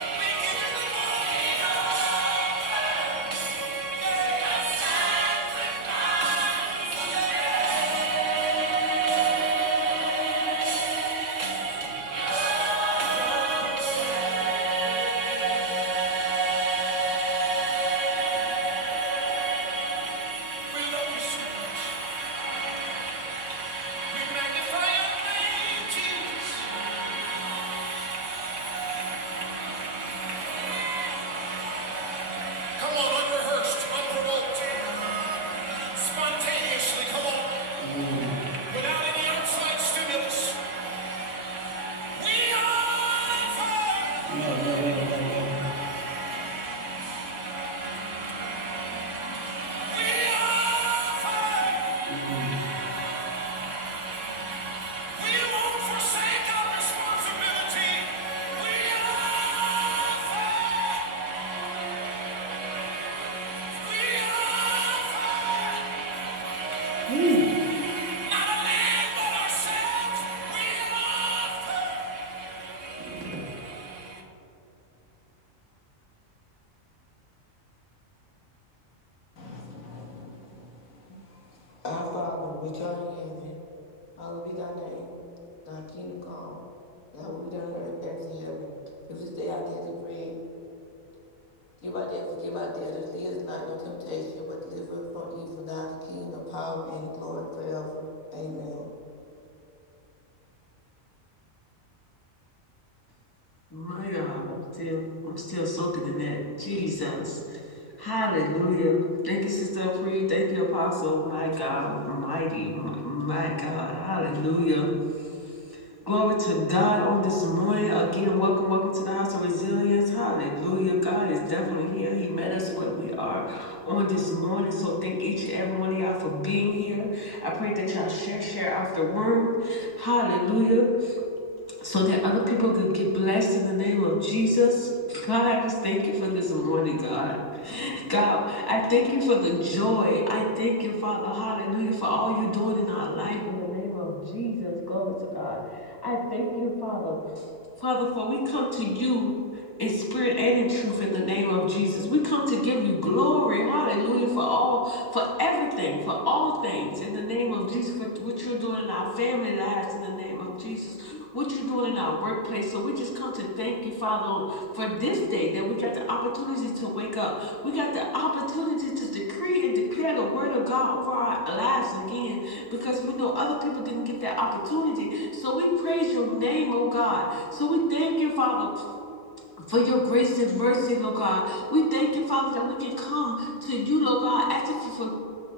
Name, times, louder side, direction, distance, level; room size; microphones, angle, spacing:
voice 1, 0.0-74.2, right 3 dB, 65° right, 1.3 m, -28 dB
voice 2, 79.4-83.6 84.2-85.2 85.6-86.6 87.1-88.8 89.1-90.3 91.8-98.9, left 2 dB, 75° left, 1.6 m, -35 dB
voice 3, 103.7-107.7 108.0-115.8 116.1-131.2 131.8-147.5 147.8-178.8 179.6-185.1, left 1 dB, 15° left, 1.2 m, -26 dB
13.5 x 6.0 x 2.3 m
omnidirectional pair, 1.4 m